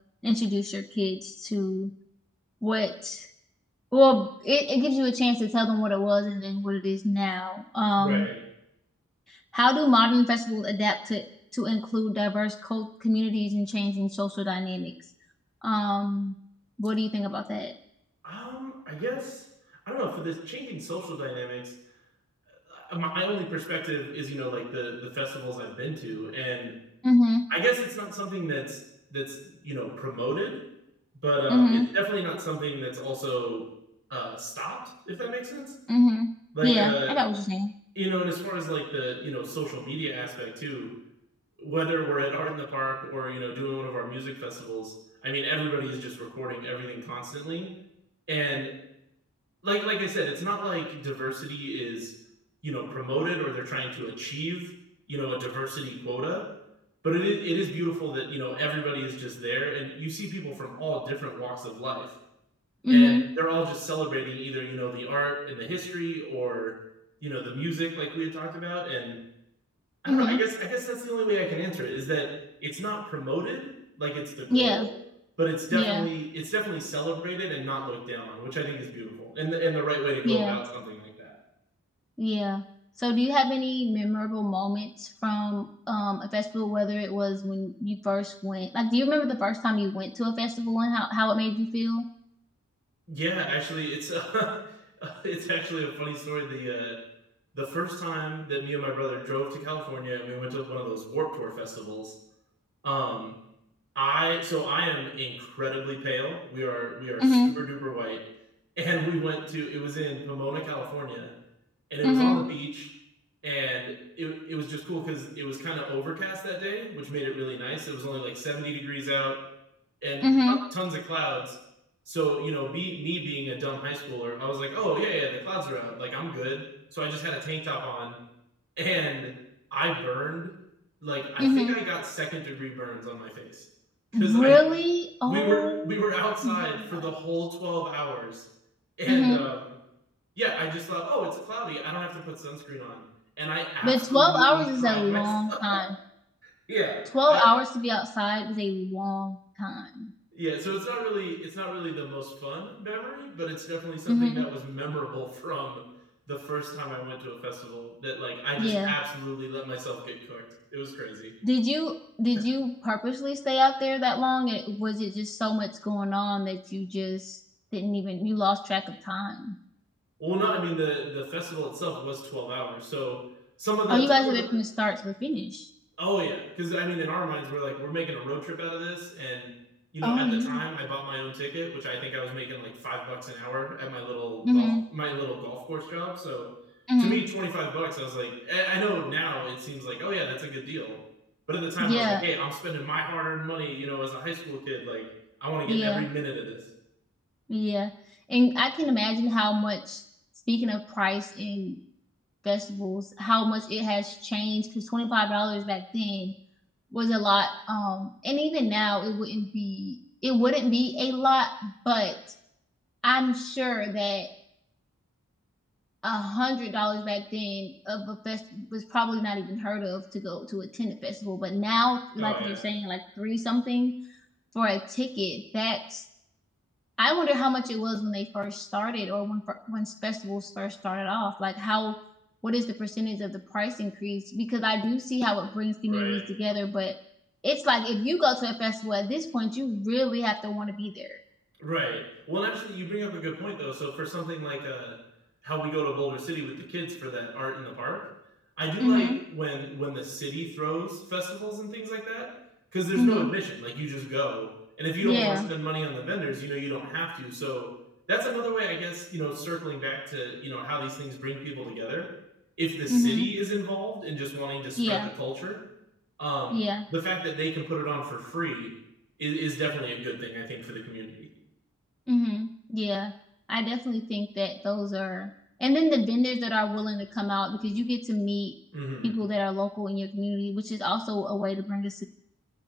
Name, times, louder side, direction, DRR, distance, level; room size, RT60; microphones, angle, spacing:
voice 1, 0.2-1.9 2.6-3.3 3.9-8.3 9.3-11.2 11.5-14.9 15.6-16.3 16.8-17.7 27.0-27.5 31.5-31.9 35.9-36.3 36.6-37.7 62.8-63.3 70.1-70.4 74.5-74.9 75.7-76.1 80.2-80.6 82.2-82.6 83.0-92.1 107.2-107.5 112.0-112.4 120.2-120.6 131.4-131.8 134.1-135.9 136.4-137.0 139.1-139.5 143.8-145.9 147.1-150.1 154.1-154.4 158.6-158.9 161.4-167.4 167.7-169.6 173.9-175.7 180.0-180.6 184.4-184.8 186.9-187.2 191.8-192.2 195.7-196.1 197.5-197.9 198.3-200.0 200.5-201.8 202.4-206.3 206.9-210.0 210.2-212.2 213.0-214.3 216.0-224.2 224.5-226.0 227.0-231.9 232.4-237.0 237.4-241.2 248.8-249.2 253.0-253.3 255.0-255.5 262.9-263.3 264.8-265.1 266.5-266.9 272.1-273.1 273.5-275.3 275.6-278.5 279.0-282.1, left 1 dB, ahead, 0 dB, 0.6 m, -26 dB
voice 2, 8.0-8.4 18.2-19.4 19.9-21.7 22.7-26.7 27.5-28.8 29.1-30.6 31.2-33.7 34.1-35.7 36.5-37.2 38.0-40.9 41.6-44.9 45.2-47.7 48.3-48.7 49.6-52.1 52.6-54.7 55.1-56.4 57.0-62.1 62.9-66.7 67.2-69.2 70.0-72.3 72.6-73.7 74.0-74.9 75.4-81.3 93.1-97.0 97.5-102.1 102.8-103.4 104.0-108.2 108.8-111.3 111.9-112.9 113.4-119.4 120.0-121.6 122.1-126.6 126.9-128.2 128.8-129.3 129.7-130.5 131.0-133.7 134.1-134.6 135.3-138.4 139.0-139.7 140.4-143.0 143.4-145.2 145.5-145.8 146.4-147.0 147.3-147.5 150.3-155.8 156.3-160.4 160.7-161.3 170.2-173.2 173.6-174.5 176.0-179.5 179.9-186.5 187.0-191.0 191.5-195.0 195.4-196.6 222.2-222.6 235.9-236.2 241.6-245.0 245.4-248.0 248.6-252.3 252.7-254.5 254.8-257.7 258.1-262.1 262.6-265.6 266.2-266.6 266.9-268.7 269.2-271.3 278.7-279.1, right 2 dB, 55° right, -2 dB, 5.3 m, -31 dB
29.5 x 16.5 x 2.9 m, 0.77 s
head